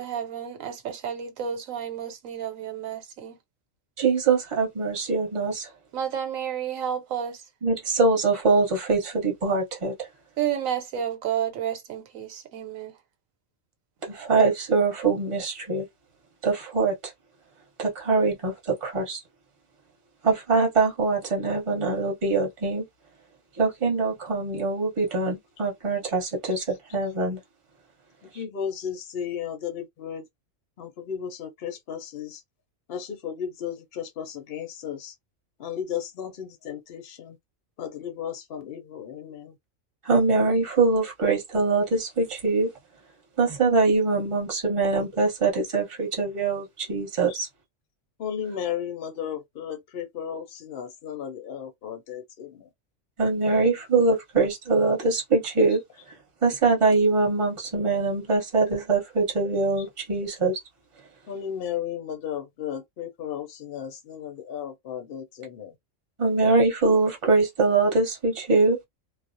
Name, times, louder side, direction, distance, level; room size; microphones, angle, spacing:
voice 1, 0.0-3.4 5.9-7.4 10.4-12.9, right 9 dB, 90° right, 1.1 m, -31 dB
voice 2, 4.0-5.7 7.6-9.9 14.0-15.9 16.4-16.9 17.8-19.2 20.2-22.8 23.6-27.4 40.1-42.7 43.4-47.5 53.2-55.8 56.4-60.6 66.2-68.8, right 3 dB, 25° right, 0.9 m, -23 dB
voice 3, 28.3-30.2 30.8-32.4 32.9-35.1 35.6-37.4 37.8-39.5 47.3-47.4 48.2-52.7 61.3-65.7, left 8 dB, 60° left, 0.6 m, -34 dB
2.4 x 2.0 x 2.6 m
omnidirectional pair, 1.4 m